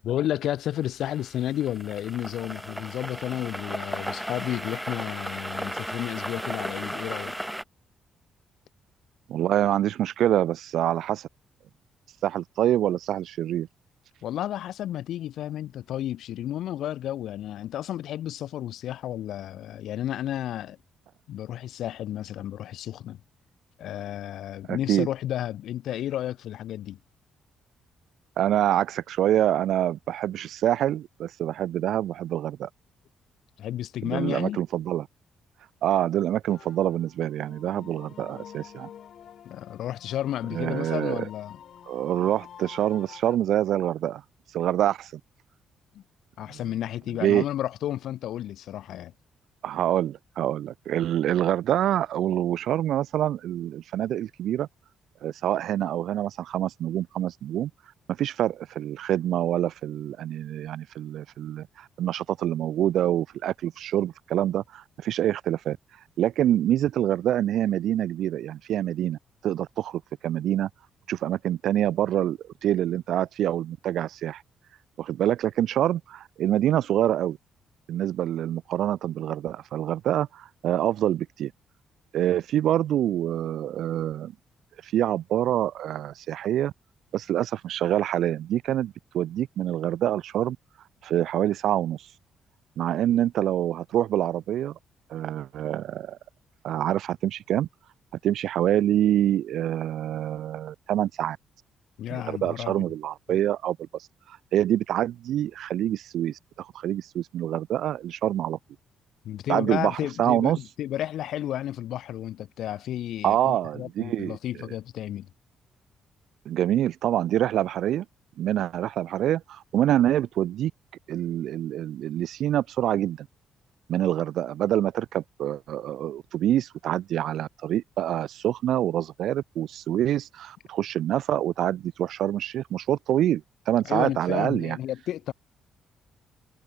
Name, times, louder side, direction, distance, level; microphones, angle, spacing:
voice 1, 0.0-7.4 14.2-20.8 21.3-23.2 23.8-27.0 33.6-34.6 39.4-41.6 45.9-46.0 46.4-49.1 102.0-102.9 109.2-115.3 133.8-135.3, left 12 dB, 75° left, 0.6 m, -32 dB
sound 1, 0.8-7.6, right 1 dB, 5° right, 0.4 m, -35 dB
voice 2, 9.3-11.3 12.2-13.7 24.7-25.1 28.4-32.7 34.0-35.1 35.8-38.9 40.5-41.2 41.9-44.2 44.5-45.1 46.5-46.6 47.2-47.5 49.6-54.7 55.2-57.7 58.2-65.8 66.2-69.2 69.4-70.7 71.1-74.4 75.0-77.4 77.9-81.5 82.1-84.3 84.8-86.7 87.1-90.6 91.0-92.0 92.8-94.8 95.1-96.2 96.6-97.7 98.2-101.4 102.1-103.9 104.3-108.6 109.5-110.6 113.2-114.4 116.5-118.1 118.4-120.7 121.1-123.3 123.9-134.8, right 11 dB, 70° right, 0.4 m, -26 dB
sound 2, 36.5-43.4, left 9 dB, 55° left, 2.1 m, -47 dB
cardioid pair, 140°, 0 cm